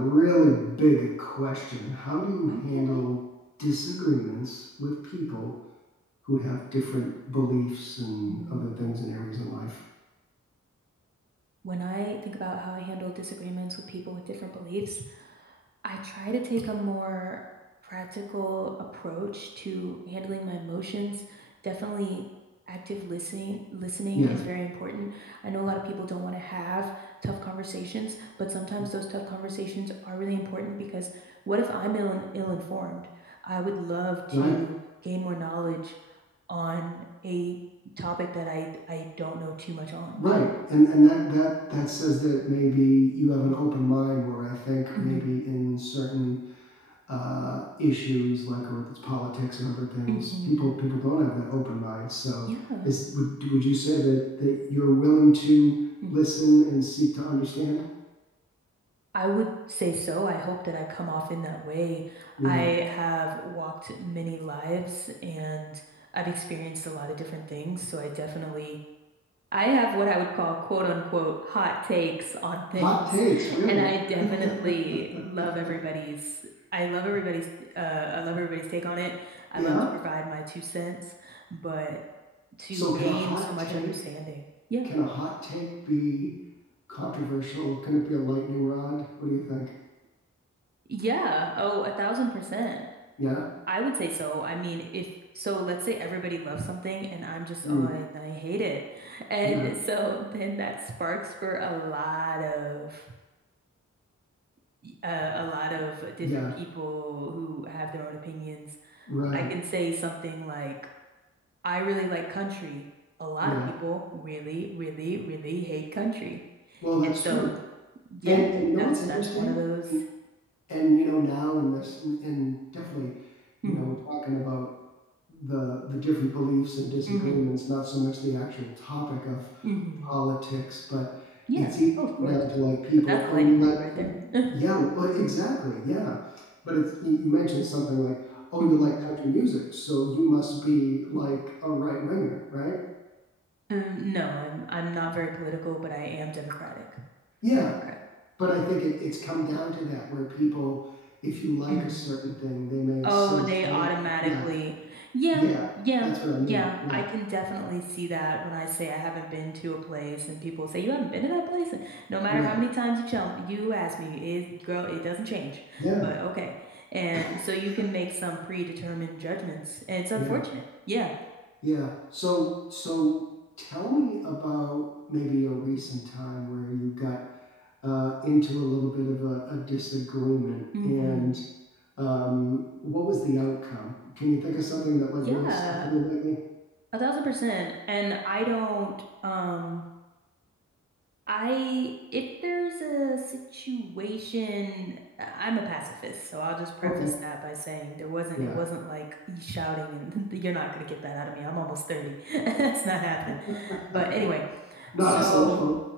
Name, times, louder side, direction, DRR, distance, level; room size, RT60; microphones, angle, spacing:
voice 1, 0.0-3.2 3.6-5.5 6.2-9.8 24.1-24.4 34.3-34.5 40.1-46.4 47.1-52.5 52.8-55.8 56.1-57.9 62.4-62.7 72.8-73.9 74.2-75.7 79.6-79.9 82.7-83.9 84.9-86.4 86.9-89.6 93.2-93.5 97.6-97.9 99.4-99.7 106.2-106.5 109.1-109.5 113.4-113.7 116.8-117.5 118.2-119.5 119.9-120.0 120.7-123.1 123.6-124.7 125.3-129.5 130.1-131.1 131.6-131.9 132.2-134.1 134.5-136.2 136.6-142.8 147.4-147.7 148.4-150.8 151.2-153.9 154.2-154.5 155.3-155.6 156.0-157.0 162.3-162.5 165.8-166.1 167.1-167.3 170.2-170.4 171.6-173.2 173.6-177.2 177.8-181.4 182.0-186.4 196.8-197.1 198.4-198.6 203.7-204.0 204.9-205.8, right 1 dB, 65° left, -5 dB, 1.2 m, -26 dB
voice 2, 2.5-3.1 8.3-9.0 11.6-15.6 15.8-17.4 17.8-22.2 22.7-34.8 35.0-35.9 36.5-37.6 38.0-40.2 43.5-43.6 44.9-45.3 50.1-50.7 52.4-52.9 56.0-56.4 59.1-68.8 69.5-76.4 76.7-77.5 77.8-79.8 80.0-82.0 82.6-84.9 90.9-92.8 93.7-95.1 95.3-103.0 104.8-110.7 111.6-112.8 113.2-116.4 116.7-117.6 118.1-118.5 118.8-119.9 123.6-124.0 127.1-127.5 129.6-130.1 131.5-132.4 133.1-134.5 138.6-139.1 143.7-146.8 147.5-147.7 151.7-152.0 153.0-155.5 155.8-156.1 156.4-171.1 180.7-181.4 185.2-185.9 186.9-188.9 189.2-189.8 191.3-196.9 197.2-204.4 204.7-205.6, right 3 dB, 35° right, 2 dB, 0.4 m, -31 dB
4.3 x 2.7 x 2.7 m, 1.1 s
wide cardioid pair, 65°, 30 cm